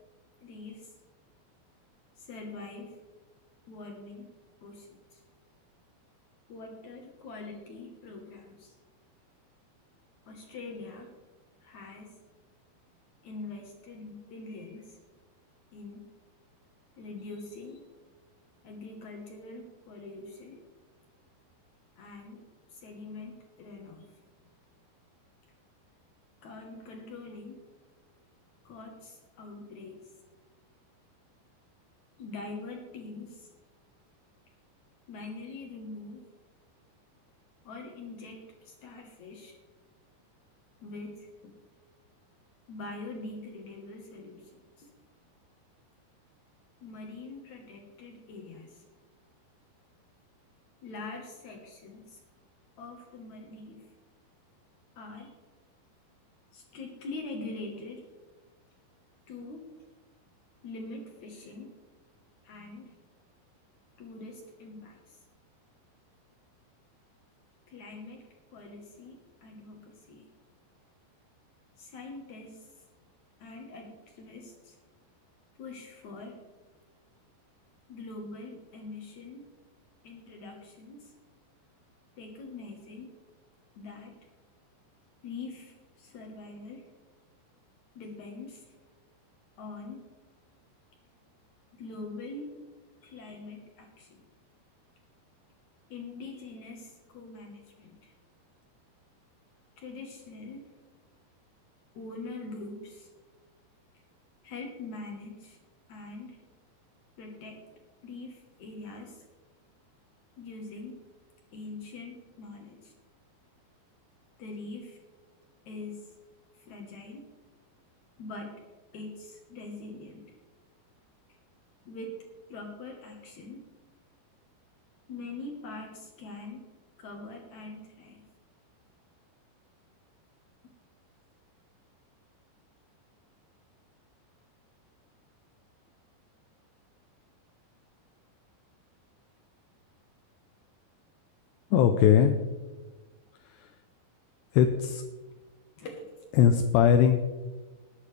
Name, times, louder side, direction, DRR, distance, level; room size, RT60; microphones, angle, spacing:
voice 1, 0.4-0.9 2.2-3.0 3.7-4.3 4.6-5.2 6.5-8.7 10.3-11.1 11.6-12.1 13.2-15.0 15.7-16.1 17.0-17.8 18.6-20.6 22.0-24.1 26.4-27.6 28.6-30.0 32.2-33.5 35.1-36.2 37.6-39.6 40.8-41.5 42.7-44.9 46.8-48.8 50.8-52.2 52.8-53.8 55.0-55.3 56.5-58.0 59.3-59.7 60.6-61.7 62.4-62.9 64.0-65.2 67.7-68.3 68.5-70.3 71.8-72.7 73.4-74.8 75.6-76.4 77.9-79.5 80.0-81.1 82.2-83.2 83.8-84.1 85.2-86.9 88.0-88.7 89.6-90.1 91.8-92.5 93.0-94.2 95.9-98.1 99.8-100.7 101.9-103.1 104.4-105.6 105.9-106.4 107.2-107.6 108.0-109.2 110.4-111.0 111.5-112.9 114.4-115.0 115.6-116.1 116.6-117.3 118.2-118.5 118.9-120.2 121.9-123.6 125.1-126.6 127.0-128.2 145.8-146.0, left 3 dB, 65° left, 1 dB, 1.9 m, -43 dB
voice 2, 141.7-142.3 143.6-143.7 144.5-145.0 146.4-147.2, left 8 dB, 80° left, 6 dB, 2.6 m, -20 dB
19.5 x 8.7 x 3.3 m, 1.2 s
omnidirectional pair, 5.1 m